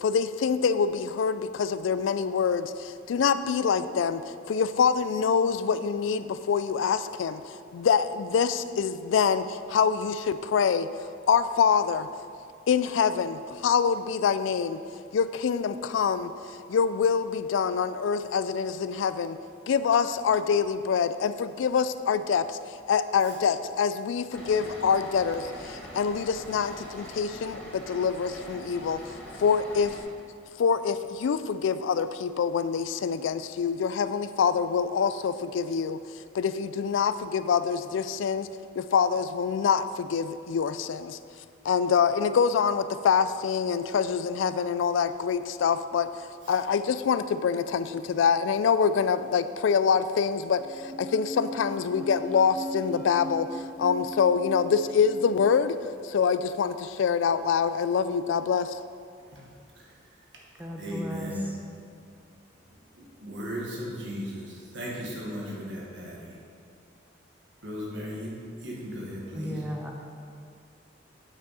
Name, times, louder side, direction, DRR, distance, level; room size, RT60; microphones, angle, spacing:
voice 1, 0.0-10.9 11.3-12.1 12.7-14.8 15.1-16.3 16.7-19.4 19.7-29.0 29.4-30.0 30.6-36.0 36.3-38.5 38.8-41.2 41.6-55.8 56.0-58.8, left 6 dB, 85° left, 13 dB, 0.3 m, -25 dB
sound 1, 24.3-30.0, equal, 5° left, 1.8 m, -43 dB
sound 2, 50.4-55.5, equal, 30° right, 1.6 m, -39 dB
voice 2, 59.2-59.5 59.7-60.4 60.7-61.6 62.9-66.4 67.6-69.7, equal, 70° right, -3 dB, 1.5 m, -37 dB
voice 3, 60.6-61.3 69.3-70.1, equal, 10° right, 0 dB, 0.7 m, -35 dB
8.2 x 6.2 x 4.1 m, 2.3 s
head